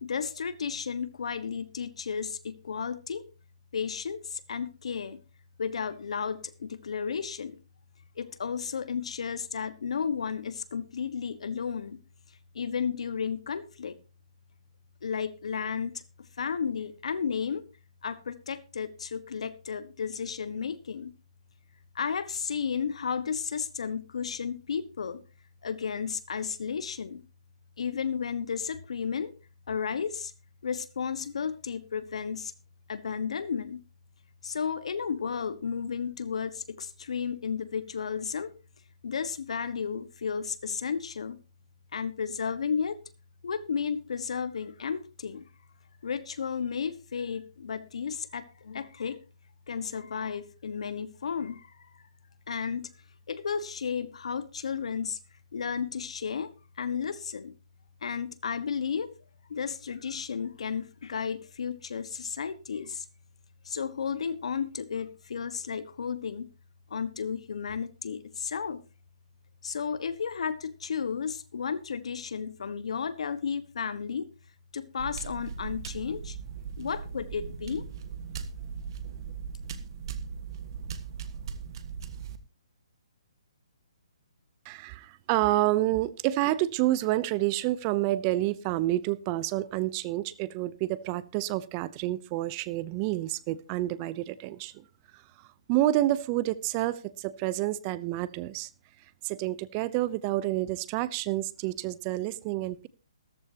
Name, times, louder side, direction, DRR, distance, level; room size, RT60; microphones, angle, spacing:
voice 1, 0.0-3.2 3.7-5.2 5.6-7.5 8.2-12.0 12.5-14.0 15.0-16.0 16.4-17.6 18.0-21.1 21.9-25.2 25.6-27.2 27.8-29.3 29.7-30.3 30.6-32.5 32.9-33.8 34.4-38.5 39.0-41.4 41.9-43.0 43.4-45.4 46.0-49.2 49.7-51.7 52.5-52.9 53.3-55.2 55.5-56.5 56.8-57.5 58.0-59.1 59.5-63.0 63.7-66.5 66.9-68.8 69.6-74.3 74.7-76.4 76.8-77.9, left 6 dB, 70° left, 14 dB, 1.3 m, -33 dB
sound 1, 75.0-82.4, right 6 dB, 45° right, 1.3 m, -39 dB
voice 2, 84.7-94.8 95.7-98.7 99.2-102.9, right 15 dB, 25° right, 18 dB, 0.5 m, -29 dB
15.0 x 14.0 x 2.8 m, 0.31 s
hypercardioid pair, 155°, 3 cm